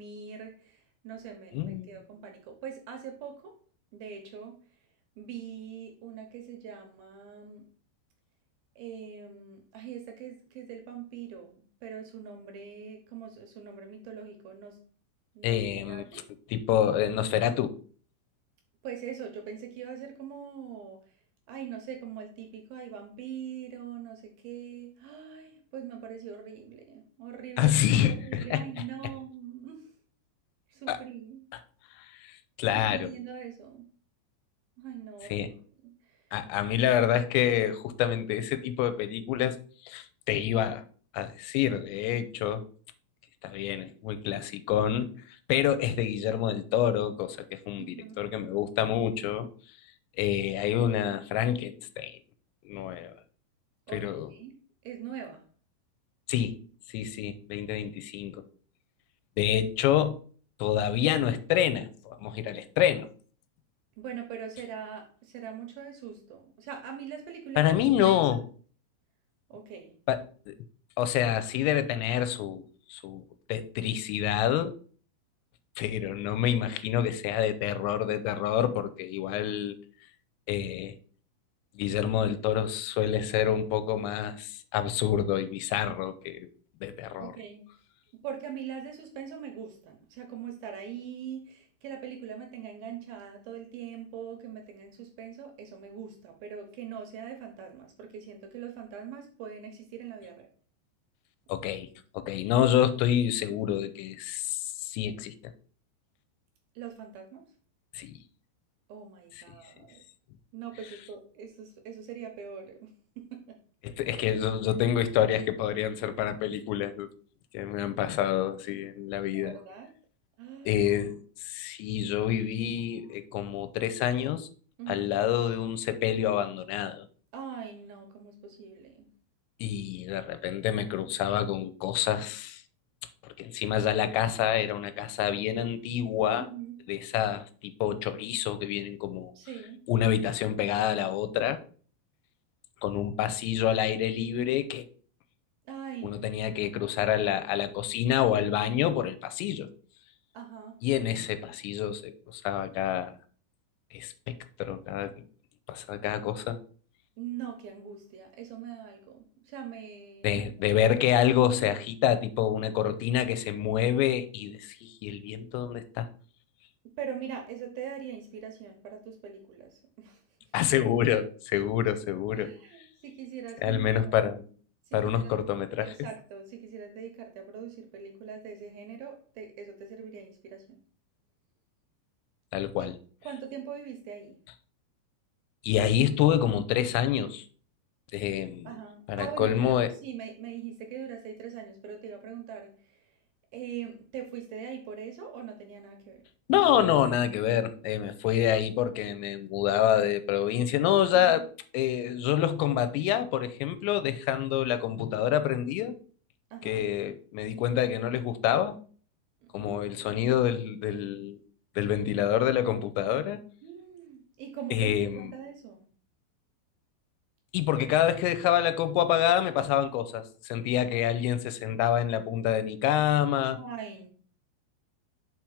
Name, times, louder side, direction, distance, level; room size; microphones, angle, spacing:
voice 1, 0.0-3.5 3.9-4.6 5.2-7.7 8.8-14.8 15.4-16.2 18.8-21.0 21.5-29.9 30.7-31.5 32.7-33.9 34.8-35.5 35.8-36.2 36.8-36.9 47.8-48.1 53.9-54.5 54.8-55.4 64.0-68.2 69.5-70.0 87.2-87.7 88.1-100.5 106.8-107.4 108.9-110.0 110.5-113.6 119.3-119.9 120.4-120.9 123.1-123.2 124.8-125.2 127.3-129.1 136.3-136.8 139.4-139.8 145.7-146.3 146.7-147.0 150.3-150.8 157.2-160.8 166.8-170.5 172.3-174.1 174.9-175.3 175.8-180.8 182.8-182.9 183.2-184.4 188.6-193.1 193.5-196.2 201.1-201.5 206.5-206.8 209.4-209.8 210.1-210.2 213.6-215.9 223.1-224.1, right 8 dB, 75° right, 2.3 m, -42 dB
voice 2, 1.5-2.0 15.4-16.0 16.5-17.7 27.6-28.7 30.9-31.0 32.0-33.1 35.3-35.5 36.3-39.6 39.8-40.8 41.1-42.7 43.4-45.2 45.5-49.5 50.2-52.2 52.7-53.1 53.9-54.3 56.3-56.6 56.9-58.4 59.4-60.2 60.6-63.1 67.6-68.4 70.1-70.6 71.0-72.6 72.9-73.2 73.5-74.8 75.8-79.8 80.5-81.0 81.8-86.5 86.8-87.3 101.5-101.9 102.1-105.5 107.9-108.1 113.8-117.1 117.5-119.6 120.7-124.5 124.9-127.1 129.6-132.6 133.4-136.5 136.9-139.3 139.9-141.6 142.8-144.9 146.0-149.7 150.8-153.1 153.9-155.2 155.7-156.6 160.2-166.1 170.5-172.5 173.6-174.4 174.9-176.1 182.5-183.0 185.6-187.5 188.1-188.7 189.1-189.9 196.5-201.5 201.7-206.0 206.6-208.8 209.5-211.4 211.8-213.4 214.7-215.3 217.5-223.6, left 11 dB, 85° left, 2.8 m, -27 dB
5.8 x 4.5 x 4.8 m
omnidirectional pair, 5.2 m